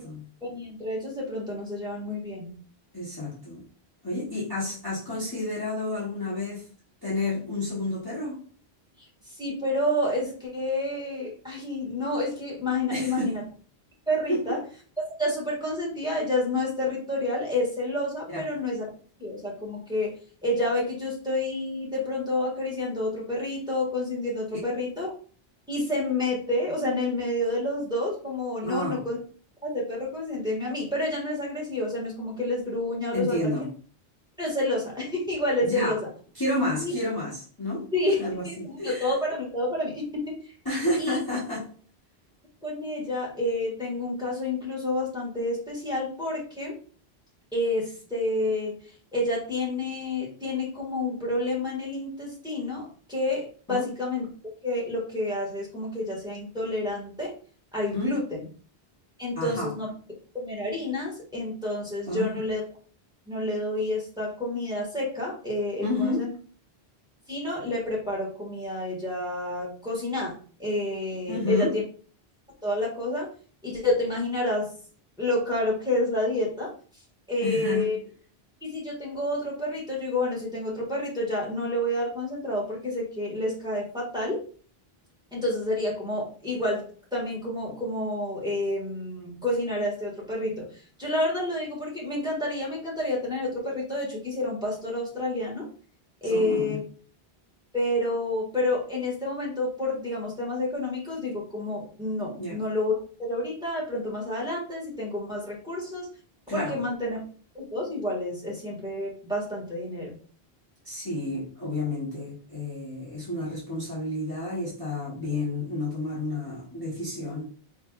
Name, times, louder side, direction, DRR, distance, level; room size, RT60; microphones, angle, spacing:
voice 1, 0.4-2.5 9.0-9.1 9.4-13.4 14.1-14.6 15.2-18.9 19.2-25.1 25.7-29.2 29.6-33.4 34.4-36.0 36.8-36.9 37.9-40.5 41.0-41.2 42.6-46.8 47.5-48.8 49.1-54.3 54.6-57.3 57.7-58.4 59.2-59.9 60.3-62.6 63.3-66.3 67.3-70.3 70.6-71.8 72.6-73.3 73.6-74.7 75.2-76.7 77.3-78.0 78.6-84.4 85.3-90.7 91.0-95.7 96.2-96.8 97.7-102.9 103.2-106.1 106.5-107.2 107.6-110.2, left 1 dB, 5° right, -5 dB, 1.7 m, -29 dB
voice 2, 2.9-3.6 4.0-6.7 7.0-8.4 12.9-13.3 14.3-14.4 18.3-18.4 28.6-29.0 33.1-33.7 35.6-36.0 36.3-37.9 38.2-39.1 40.6-41.7 53.7-53.9 57.9-58.2 59.4-59.7 62.1-62.4 65.8-66.3 71.3-71.7 77.4-77.9 96.2-96.8 102.4-102.6 106.5-106.8 110.8-117.4, left 2 dB, 20° left, -6 dB, 1.1 m, -30 dB
4.7 x 3.3 x 2.4 m, 0.42 s
omnidirectional pair, 1.0 m